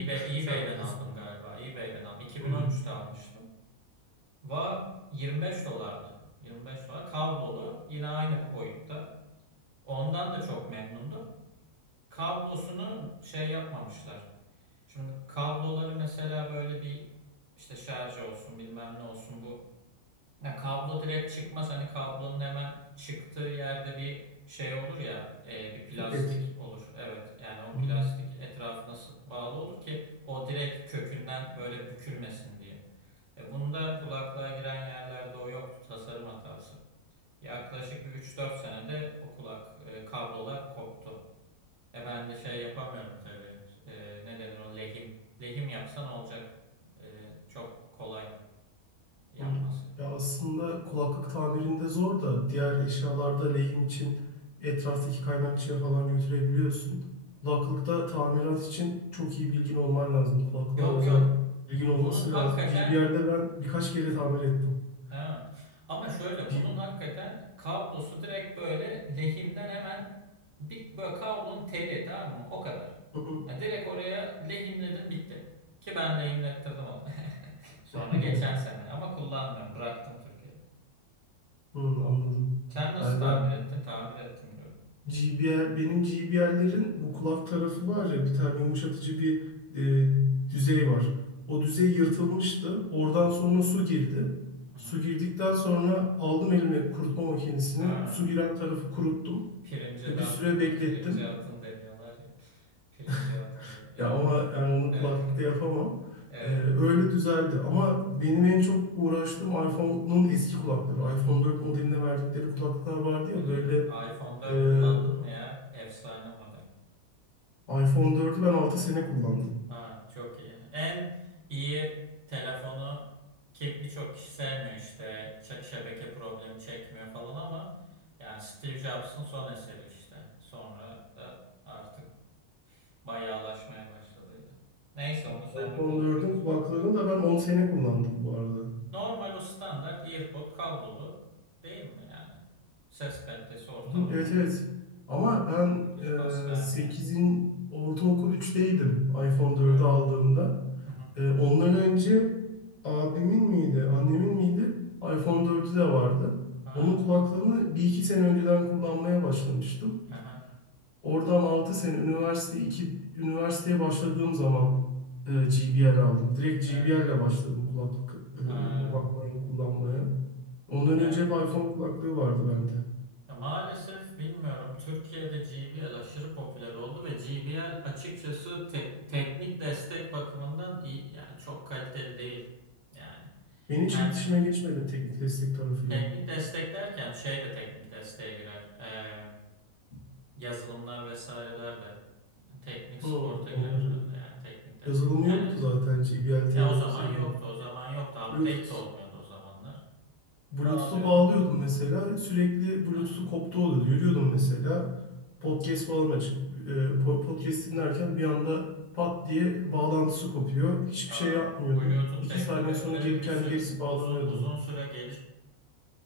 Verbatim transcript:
eBay, eBay'den aldım galiba. eBay'den aldım. iki bin on üçte almıştım. Va yirmi beş dolardı. yirmi beş dolar. Kablolu. Yine aynı boyutta. Ondan da çok memnundum. Kablosunu şey yapmamışlar. Şimdi kabloları mesela böyle bir işte şarj olsun bilmem ne olsun bu. Yani kablo direkt çıkmaz. Hani kablonun hemen çıktığı yerde bir şey olur ya, e, bir plastik olur. Evet, yani o plastik etrafına bağlı olur ki o direkt kökünden böyle bükülmesin diye. E, bunda kulaklığa giren yerlerde o yoktu, tasarım hatası. Yaklaşık üç dört senede o kulak e, kablolar koptu. E ben de şey yapamıyorum tabii. E, ne denir o, lehim. Lehim yapsan olacak. E, çok kolay yapması. Ya aslında kulaklık tamirinde zor da diğer eşyalarda lehim için etraftaki kaynakçıya falan götürebiliyorsun. Kulaklıkta tamirat için çok iyi bilgin olman lazım. Kulaklıkta yok, yok. bilgin olması lazım. Hakikaten... Bir yerde ben birkaç kere tamir ettim. Ha. Ama şöyle, bunun hakikaten kablosu direkt böyle lehimden hemen bir böyle kablonun teli, tamam mı? O kadar. Yani direkt oraya lehimledim, bitti. Ki ben lehimlettirdim onu. Sonra geçen sene ama kullanmıyorum, bıraktım Türkiye'de. Hı, anladım. Sen nasıl tamir ettin? Tamir ettin diyorum. G B L, benim G B L'lerin bu kulak tarafı var ya, bir tane yumuşatıcı bir e, düzey var. O düzey yırtılmıştı. Oradan sonra su girdi. Su girdikten sonra aldım elime kurutma makinesini. Ha. Su giren tarafı kuruttum. Pirince bir süre beklettim. Pirince atın deniyorlar ya. Ya ama yani onu kulaklıkta yapamam. Evet. Ee, öyle düzeldi ama benim en çok uğraştığım iPhone'un eski kulakları. iPhone dört modeline verdikleri kulaklıklar vardı ya böyle. iPhone dört e, kullandın ya, efsane model. iPhone dördü ben altı sene kullandım. Ha, çok iyi. En iyi telefonu ki birçok kişi sevmiyor işte, şebeke problemi çekmiyor falan ama yani Steve Jobs'ın son eseri işte. Sonra da artık bayağılaşmaya başladı. Neyse onu iPhone dördün kulaklarını da ben on sene kullandım bu arada. Normal o standart AirPod kablolu değil mi yani? Ses kalitesi ortalama. Evet evet. Ama ben e, sekizin ortaokul üçteydim iPhone dördü aldığımda. E, ondan önce abimin miydi, annemin miydi? iPhone dördü de vardı. Ha. Onun kulaklığını bir iki sene önceden kullanmaya başlamıştım. Ha. Oradan altı sene üniversite iki üniversiteye başladığım zaman e, G B L aldım. Direkt G B L ile başladım kulaklık e, kulaklarını kullanmaya. Ondan önce bir iPhone kulaklığı vardı bende. Ya maalesef bilmiyorum. Türkiye'de G B L aşırı popüler oldu ve G B L açıkçası te teknik destek bakımından iyi, yani çok kaliteli değil. Yani ben hiç yani, dışına geçmedim teknik destek tarafıyla. Teknik destek derken şey de teknik desteğe girer. Ee, yazılımlar vesaireler de teknik sporta girer. Yani teknik yazılım yani, yoktu zaten G B L. Ya o zaman yoktu, o zaman yoktu. Update de olmuyordu o zamanlar. Bluetooth'u bağlıyordum mesela, sürekli Bluetooth'u koptu oluyordu. Yürüyordum mesela, podcast falan açıp, e, podcast dinlerken bir anda pat diye bağlantısı kopuyor. Hiçbir şey yapmıyordum. İki saniye sonra geri kendi gerisi bağlanıyordu. Uzun süre geliş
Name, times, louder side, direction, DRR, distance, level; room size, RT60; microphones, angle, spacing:
voice 1, 0.0-3.4 4.4-4.8 5.1-6.1 6.4-9.1 9.8-11.3 12.1-14.2 14.9-17.0 17.6-19.6 20.4-24.2 24.5-26.2 26.6-32.8 33.4-36.8 37.4-41.2 41.9-43.6 43.9-45.1 45.4-46.4 47.0-47.7 48.0-48.3 49.3-49.9 60.8-61.3 61.9-63.0 64.1-64.2 65.1-70.0 70.6-72.9 73.5-75.4 75.8-80.6 82.7-84.7 94.7-95.0 97.8-98.2 99.6-102.6 103.0-104.5 104.9-105.4 106.3-106.6 113.3-116.6 119.7-121.1 121.5-121.9 122.3-123.0 123.5-127.7 128.2-131.3 131.7-132.1 132.7-134.6 134.9-136.3 138.9-141.2 141.6-142.4 142.9-144.3 146.1-147.0 149.7-149.8 150.9-151.1 156.7-156.9 160.1-160.4 166.7-166.9 168.4-168.9 170.9-171.2 173.3-182.4 182.9-183.3 183.9-184.2 184.8-184.9 185.9-189.3 190.4-192.0 192.5-194.9 195.2-195.5 196.5-199.8 200.6-201.5 202.9-203.2 205.4-205.6 211.1-211.4 211.7-215.2, equal, 55° right, -4 dB, 1.3 m, -37 dB
voice 2, 50.0-54.2 54.6-57.0 57.4-61.3 61.7-64.8 66.5-66.6 73.2-73.4 77.9-78.4 81.7-82.5 83.0-83.3 85.0-89.4 89.7-91.1 91.5-94.3 94.8-99.5 100.1-101.2 103.1-113.9 114.4-115.0 117.7-119.5 135.5-138.8 143.8-144.6 145.1-150.6 151.1-152.3 152.8-154.7 155.0-156.4 156.7-160.0 161.0-164.8 165.3-170.1 170.7-172.9 183.7-186.0 193.0-194.0 194.8-197.3 198.3-198.5 200.5-204.9 205.4-208.6 209.0-211.9 212.2-214.4, left 2 dB, 65° left, -6 dB, 1.6 m, -27 dB
5.2 x 2.9 x 2.5 m, 0.96 s
omnidirectional pair, 1.5 m